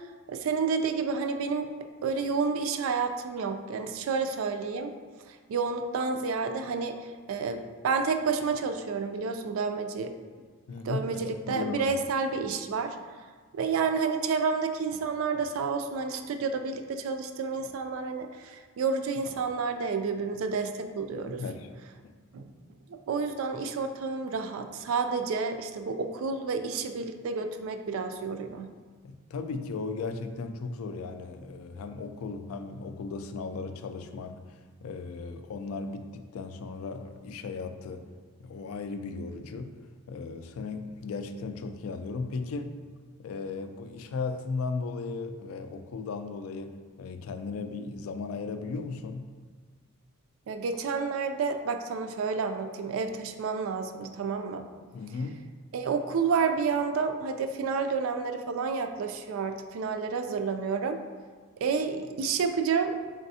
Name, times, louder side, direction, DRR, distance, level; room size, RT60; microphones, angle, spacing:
voice 1, 0.3-1.7 2.0-4.9 5.3-6.9 7.3-10.1 10.8-13.0 13.5-21.4 22.3-22.5 22.9-28.7 50.5-54.7 55.7-61.0 61.6-62.9, right 5 dB, 80° right, 6 dB, 0.3 m, -30 dB
voice 2, 10.7-11.9 21.3-21.7 22.0-22.2 29.0-38.1 38.4-39.8 40.1-42.7 43.2-49.3 54.9-55.4, left 4 dB, 85° left, 8 dB, 0.3 m, -36 dB
4.0 x 3.5 x 2.7 m, 1.5 s
head